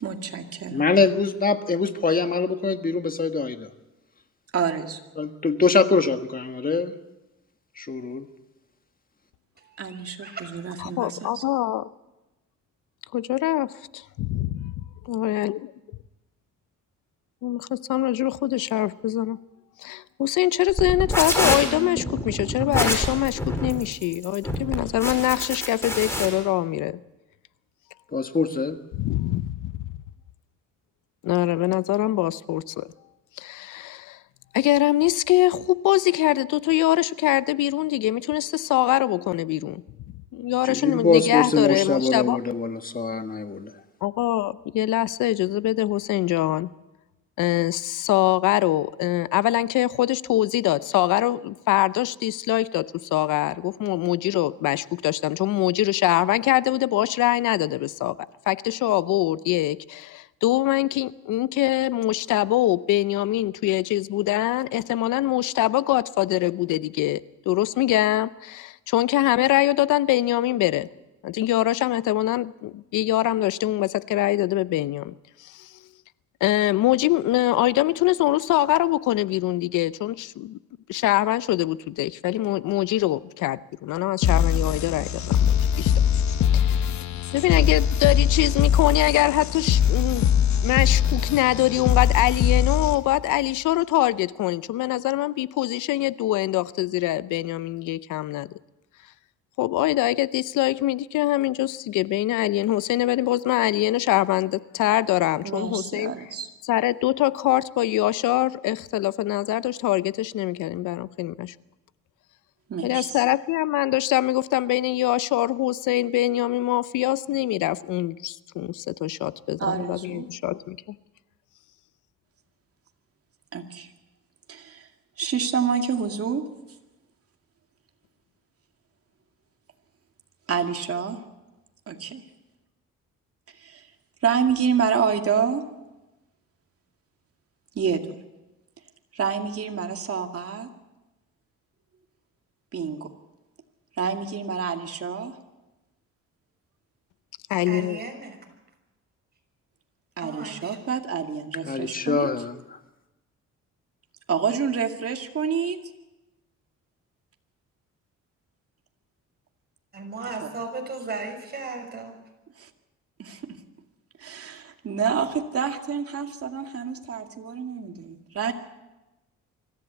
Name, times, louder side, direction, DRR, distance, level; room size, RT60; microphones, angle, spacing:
voice 1, 0.0-0.9 4.5-5.0 9.8-11.4 105.4-106.5 112.7-113.2 119.6-120.3 123.5-123.9 124.5-124.9 125.2-126.4 130.5-131.2 131.9-132.2 133.6-133.8 134.2-135.6 137.7-138.2 139.1-140.7 142.7-143.1 144.0-145.4 150.2-152.3 154.3-155.8 160.4-160.5 162.6-162.7 163.2-163.6 164.2-168.5, right 6 dB, 50° right, 4 dB, 2.3 m, -28 dB
voice 2, 0.7-3.7 5.2-6.9 7.8-8.3 28.1-28.8 40.6-43.7 151.6-152.8, left 4 dB, 30° left, 8 dB, 1.6 m, -23 dB
voice 3, 9.6-10.4 147.7-148.4 150.2-150.8 159.9-162.2, right 4 dB, 35° right, 3 dB, 6.1 m, -36 dB
voice 4, 10.8-11.9 13.1-14.7 15.1-15.7 17.4-19.4 19.8-27.0 28.9-29.9 31.2-32.9 33.4-34.2 34.5-39.8 40.3-42.4 44.0-46.7 47.4-58.2 58.5-70.9 71.2-75.1 75.4-75.7 76.4-80.6 80.9-85.9 86.5-86.9 87.3-90.3 90.6-98.5 99.6-106.1 106.6-111.5 112.8-121.0 147.5-148.0, left 15 dB, 85° left, 18 dB, 0.7 m, -23 dB
sound 1, 20.7-26.3, left 1 dB, 10° left, 5.5 m, -26 dB
sound 2, 84.2-93.2, left 8 dB, 65° left, 1.2 m, -22 dB
25.0 x 14.5 x 8.3 m, 1.0 s
cardioid pair, 90°, 30 cm